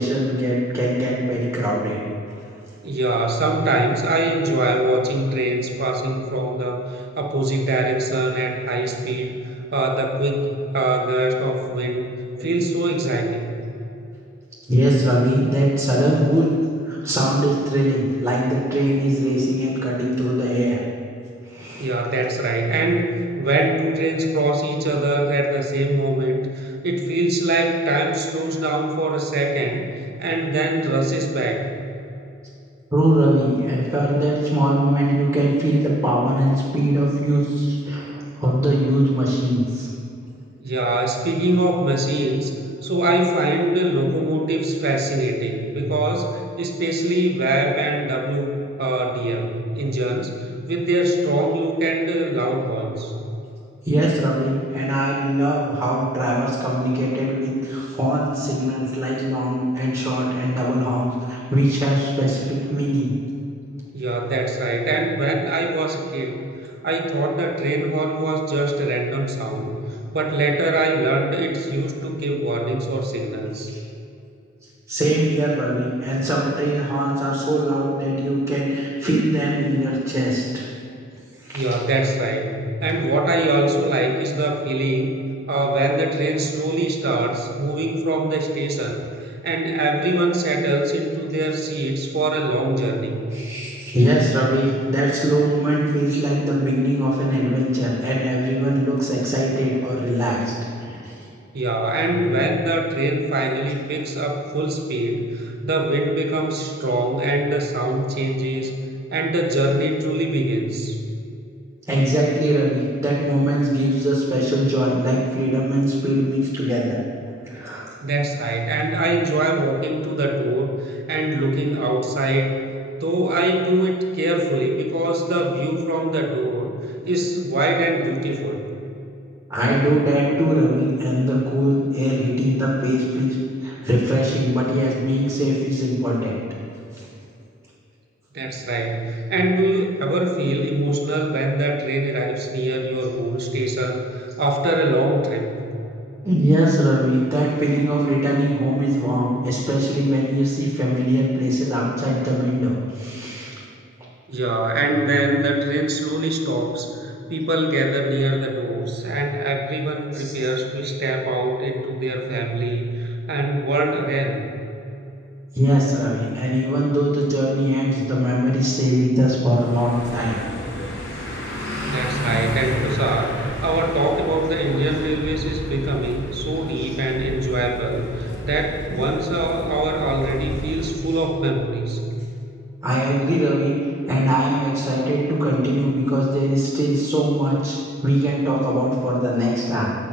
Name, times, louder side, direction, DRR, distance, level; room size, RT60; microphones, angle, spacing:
voice 1, 0.0-2.0 12.4-12.5 14.7-16.5 16.8-20.8 21.4-21.9 32.9-39.9 53.8-63.1 73.7-73.8 74.9-80.7 81.4-81.6 93.3-100.5 100.8-101.3 111.9-117.0 117.4-117.9 129.5-136.4 136.9-137.1 146.2-153.6 160.1-160.3 165.5-170.4 171.0-172.0 176.8-176.9 178.9-179.0 181.1-181.2 182.8-189.9, equal, 15° right, -5 dB, 1.1 m, -21 dB
voice 2, 2.8-9.3 9.7-13.5 21.8-23.1 23.4-29.9 30.2-31.7 40.6-42.5 42.8-53.1 63.9-66.4 66.8-69.8 70.1-73.7 81.5-85.1 85.5-93.2 101.5-108.7 109.1-111.0 118.0-122.6 122.9-126.7 127.1-128.6 138.3-145.6 154.3-164.5 171.9-182.0, right 1 dB, 55° right, 3 dB, 0.8 m, -23 dB
sound 1, 169.6-181.0, left 1 dB, 60° left, 1.3 m, -31 dB
7.7 x 4.4 x 5.7 m, 2.6 s
head